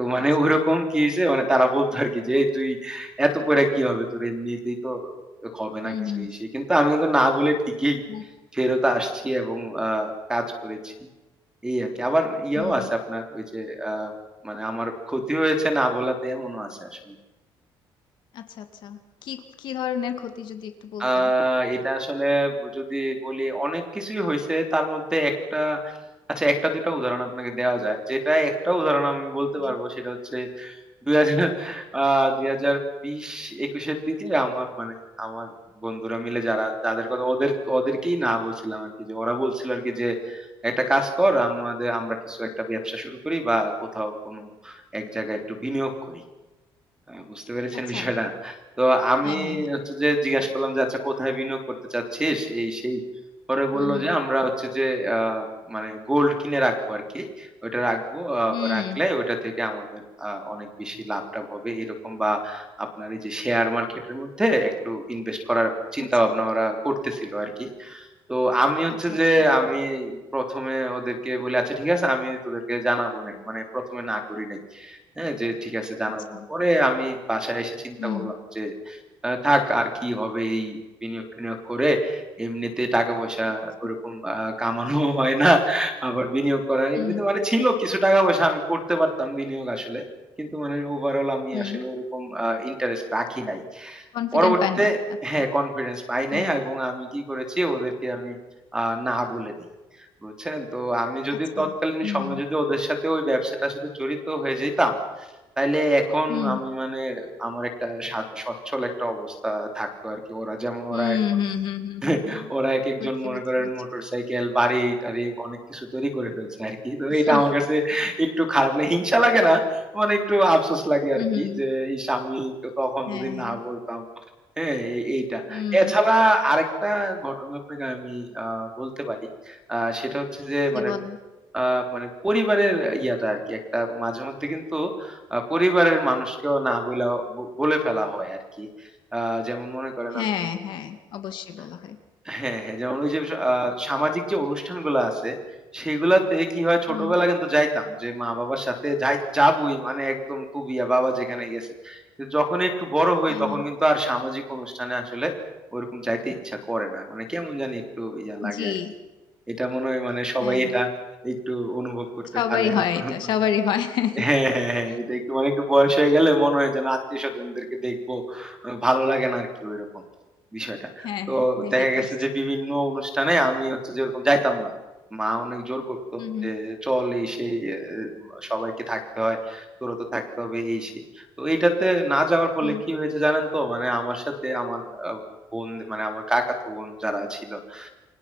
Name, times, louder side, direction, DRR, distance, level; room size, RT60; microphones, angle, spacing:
voice 1, 0.0-5.1 5.5-8.0 8.5-10.9 11.6-14.1 14.4-17.1 21.0-25.9 26.3-30.8 31.1-35.5 35.8-46.2 47.1-53.0 53.5-90.0 90.4-94.0 94.3-95.0 95.2-98.4 98.7-99.5 100.2-105.3 105.6-111.2 112.0-124.0 124.6-129.2 129.5-130.9 131.5-138.7 139.1-140.2 142.2-145.4 145.7-155.3 155.7-158.7 159.5-160.9 161.2-162.3 162.6-163.1 164.2-170.0 170.5-174.7 175.1-185.2 185.5-187.9, right 1 dB, 10° right, 4 dB, 3.4 m, -25 dB
voice 2, 5.8-6.4 8.1-8.2 12.6-12.9 18.3-21.3 29.6-29.7 47.7-48.1 49.2-49.7 53.7-54.1 58.5-59.0 66.2-66.3 69.1-69.2 76.3-76.5 78.0-78.3 87.0-87.2 91.5-91.8 94.1-94.9 95.3-95.4 96.3-96.6 101.3-101.7 102.0-102.4 106.3-106.6 110.9-112.5 113.0-113.7 117.3-117.4 121.2-121.6 123.1-123.6 125.5-125.9 130.7-131.2 140.1-142.0 146.9-147.2 153.3-153.6 158.4-158.9 160.4-160.8 162.3-164.2 171.0-172.1 176.2-176.5 182.6-182.8, left 9 dB, 60° left, 8 dB, 2.2 m, -29 dB
29.0 x 25.0 x 5.9 m, 1.1 s
cardioid pair, 170°, 9 cm